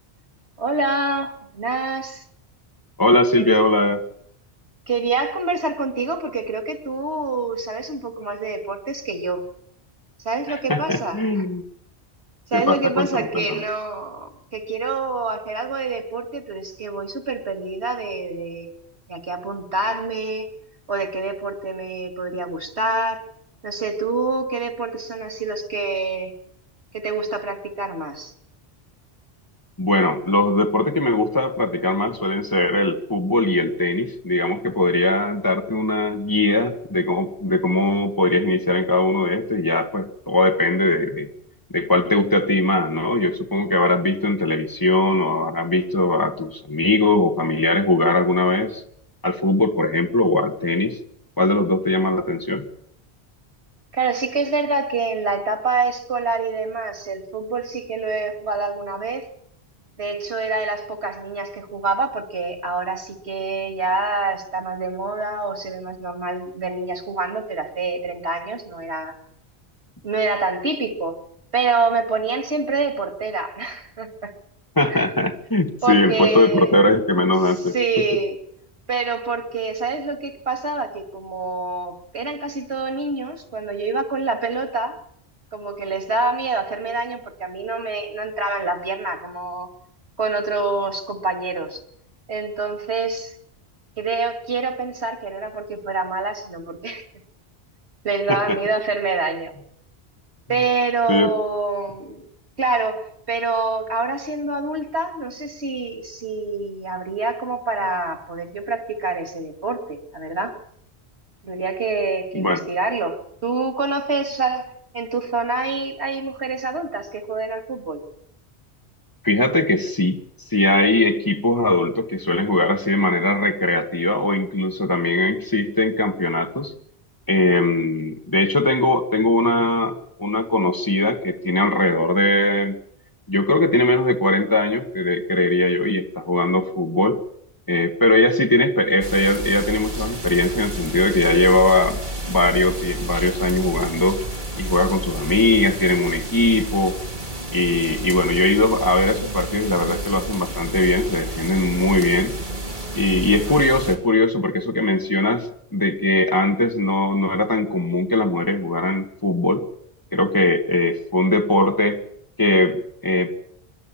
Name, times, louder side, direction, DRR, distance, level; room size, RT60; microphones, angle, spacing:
voice 1, 0.6-2.2 3.4-3.6 4.9-9.4 10.2-11.4 12.5-18.7 19.1-20.5 20.9-23.2 23.6-26.3 26.9-28.3 53.9-59.3 60.0-69.2 70.0-71.2 71.5-74.3 74.9-75.1 75.8-76.9 77.4-78.4 78.9-85.0 85.5-89.7 90.2-91.8 92.3-93.4 94.0-97.1 98.0-99.5 100.5-102.2 102.6-110.6 111.4-118.0, right 3 dB, 90° right, 7 dB, 2.9 m, -26 dB
voice 2, 3.0-4.0 10.5-11.6 12.5-13.6 29.8-41.3 41.7-48.8 49.2-51.0 51.4-52.6 74.7-77.7 98.3-98.6 101.1-101.3 112.3-112.6 119.2-120.2 120.5-126.7 127.3-132.8 133.3-137.2 137.7-142.0 142.3-144.2 144.6-147.0 147.5-152.3 153.0-159.7 160.1-162.0 162.4-163.3, left 2 dB, 20° left, 6 dB, 1.7 m, -20 dB
sound 1, 139.0-154.0, right 1 dB, 45° right, 3.3 m, -31 dB
25.5 x 12.0 x 8.9 m, 0.70 s
omnidirectional pair, 1.1 m